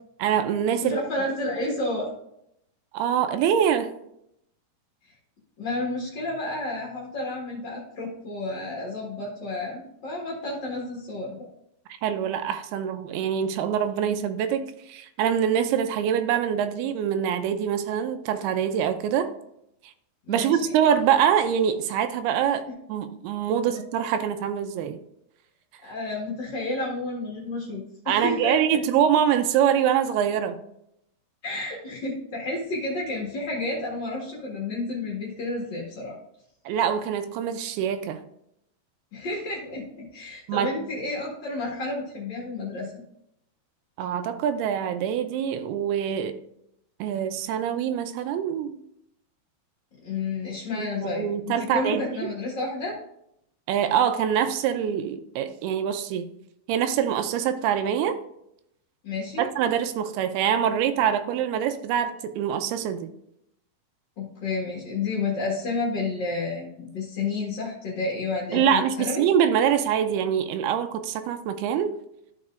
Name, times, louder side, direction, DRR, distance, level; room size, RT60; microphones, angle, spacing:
voice 1, 0.2-1.0 2.9-3.9 12.0-19.3 20.3-25.0 28.1-30.6 36.7-38.2 40.5-40.7 44.0-46.4 47.0-48.8 50.8-52.3 53.7-56.3 56.7-58.2 59.4-63.1 68.5-71.9, right 9 dB, 85° right, 9 dB, 2.5 m, -24 dB
voice 2, 0.8-2.1 5.6-11.4 20.2-20.8 25.8-28.8 31.4-36.2 39.1-43.0 50.0-53.0 59.0-59.5 64.2-69.3, left 2 dB, 50° left, -5 dB, 1.4 m, -31 dB
13.0 x 5.4 x 2.5 m, 0.77 s
omnidirectional pair, 4.5 m